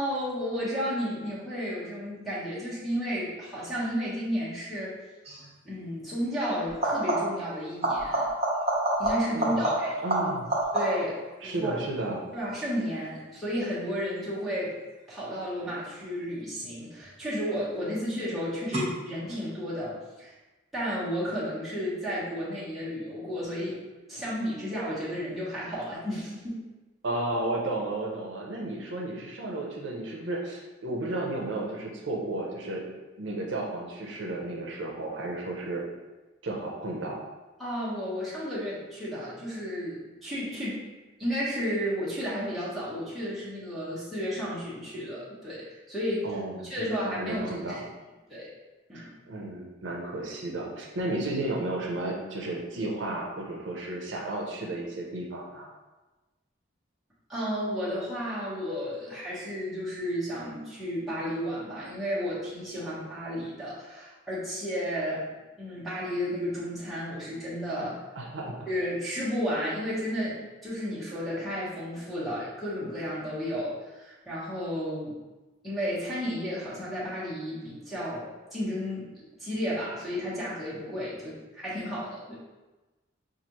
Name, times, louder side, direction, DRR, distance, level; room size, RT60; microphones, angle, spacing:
voice 1, 0.0-5.0 5.6-8.3 9.0-10.2 10.7-11.8 12.3-14.7 15.1-20.4 20.7-23.8 24.1-26.7 37.6-40.8 41.2-46.3 46.6-47.8 48.3-48.5 48.9-49.2 57.3-65.3 65.6-68.0 68.7-75.2 75.6-79.1 79.4-82.4, equal, ahead, -10 dB, 1.1 m, -32 dB
sound 1, 5.2-5.5 6.7-7.5 7.8-11.2 16.6-17.2 18.7-18.8, right 1 dB, 30° right, 0.9 m, -28 dB
voice 2, 9.3-9.7 10.0-10.5 11.4-12.2 27.0-32.9 33.2-35.8 36.4-37.2 46.2-47.8 48.9-55.7 68.2-68.7, right 2 dB, 65° right, -1 dB, 0.6 m, -33 dB
5.8 x 2.5 x 2.9 m, 1.2 s
head